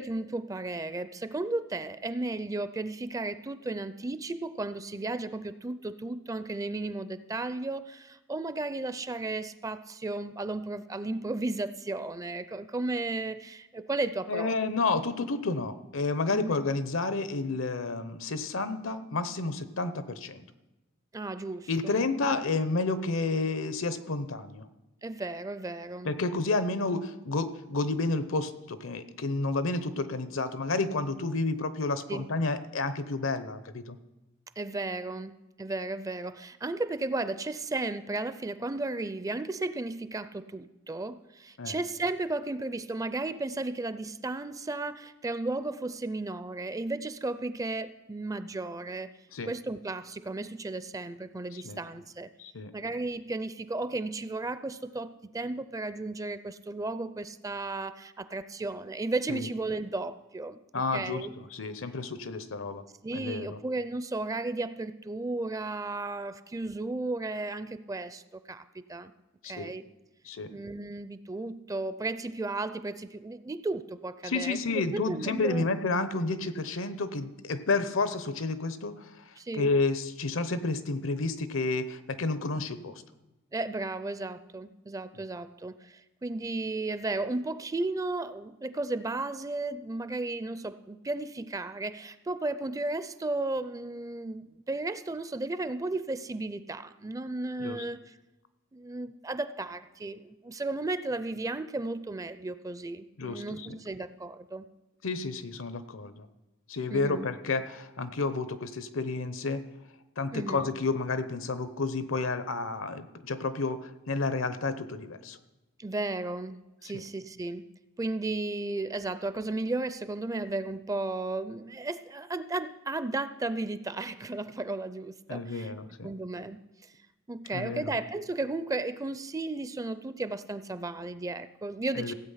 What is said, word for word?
Un tuo parere, secondo te è meglio pianificare tutto in anticipo quando si viaggia, proprio tutto, tutto, anche nel minimo dettaglio, o magari lasciare spazio all'ompro all'improvvisazione? Co come ehm, qual è il tuo appro Ehm, no, tutto, tutto no. Ehm, magari puoi organizzare il sessanta, massimo settanta per cento. Ah, Il giusto. trenta è meglio che sia spontaneo, È vero, è vero. perché così almeno go godi bene il posto, che che non va bene tutto organizzato. Magari quando tu vivi proprio la Sì. spontanea è anche più bella, capito? È vero, è vero, è vero. Anche perché guarda, c'è sempre alla fine quando arrivi, anche se hai pianificato tutto, c'è Eh. sempre qualche imprevisto. Magari pensavi che la distanza tra un luogo fosse minore e invece scopri che è maggiore. Sì, Questo è un classico, a me succede sempre con le sì, distanze. sì. Magari pianifico: "Okay, mi ci vorrà questo tot di tempo per raggiungere questo luogo, questa attrazione", e invece mi ci Sì. vuole il doppio, Ah, okay? giusto, sì, sempre succede sta roba, è Sì, vero. oppure non so, orari di apertura, f chiusure, anche questo capita, Sì, okay? sì. Mhmm, di tutto, prezzi più alti, prezzi più di di tutto può Sì, sì, accadere. Quindi sì, tu sempre devi mettere anche un dieci per cento che e per forza succede questo, sì. che s ci sono sempre 'sti imprevisti che perché non conosci il posto. Eh, bravo, esatto, esatto, esatto. Quindi è vero, un pochino le cose base, magari non so, pianificare, però poi appunto il resto mhmm, per il resto non so, devi avere un po' di flessibilità, non Giusto. mhmm, adattarti. Secondo me te la vivi anche molto meglio così. Non Giusto, so se sì. sei d'accordo. Sì, sì, sì, sono d'accordo. Sì, è vero Mh-mh. perché anch'io ho avuto queste esperienze, tante cose Mh-mh. che io magari pensavo così, poi a a cioè proprio nella realtà è tutto diverso. Vero, sì, Sì, sì, sì. Quindi esatto, la cosa migliore secondo me è avere un po', mhmm, es ad ad adattabilità, ecco la parola è giusta, vero, sì, secondo me. è Okay, okay, vero. dai, penso che comunque i consigli sono tutti abbastanza validi, ecco. Io È deci ve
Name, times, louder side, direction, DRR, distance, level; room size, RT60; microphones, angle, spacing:
voice 1, 0.0-14.5 16.3-16.5 21.1-22.1 25.0-26.1 32.1-32.3 34.6-49.1 49.5-52.3 52.7-61.3 63.0-69.1 69.4-69.8 70.5-75.7 79.4-79.7 83.5-98.2 98.7-104.7 106.9-107.3 110.3-110.7 115.8-117.7 118.0-125.7 126.0-126.9 127.3-132.1, right 2 dB, 15° right, 13 dB, 0.4 m, -34 dB
voice 2, 14.3-20.4 21.7-24.7 26.0-34.0 41.6-41.8 49.3-49.5 51.6-51.8 52.4-52.7 59.3-59.5 60.7-62.8 63.1-63.6 69.4-69.7 70.3-70.5 74.2-79.0 79.5-82.9 97.6-97.8 103.2-103.7 105.0-106.3 106.7-109.6 110.2-115.4 125.3-126.1 127.5-127.9 131.9-132.1, left 3 dB, 80° left, 12 dB, 0.9 m, -30 dB
16.0 x 8.3 x 5.7 m, 1.0 s
head